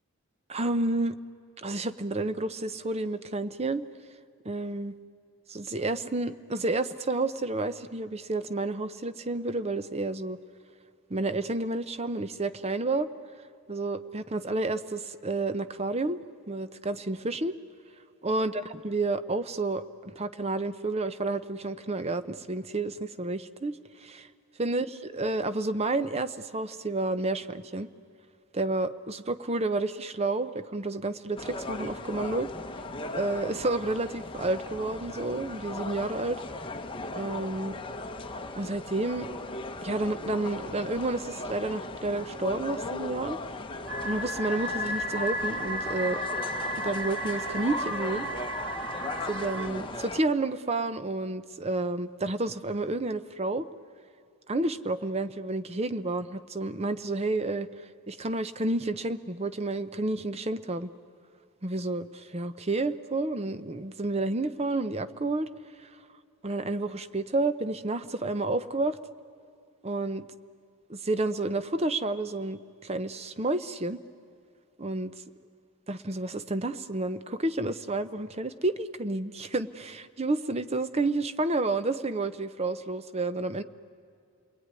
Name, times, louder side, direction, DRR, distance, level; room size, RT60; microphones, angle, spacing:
voice 1, 0.5-1.2 1.6-3.8 4.4-4.9 5.5-10.4 11.1-13.1 13.7-16.2 16.5-17.5 18.2-24.3 24.6-27.9 28.5-32.5 33.1-36.4 37.1-37.7 38.6-39.3 39.8-43.4 44.0-46.2 46.8-48.3 49.3-53.7 54.5-57.7 58.1-60.9 61.6-65.5 66.4-69.0 69.8-70.2 70.9-74.0 74.8-75.1 75.9-83.6, right 2 dB, 30° right, 12 dB, 0.7 m, -30 dB
sound 1, 31.4-50.2, left 2 dB, 20° left, 0.9 m, -38 dB
sound 2, 43.9-49.7, right 1 dB, 55° right, 1.7 m, -34 dB
28.5 x 20.5 x 9.7 m, 2.4 s
head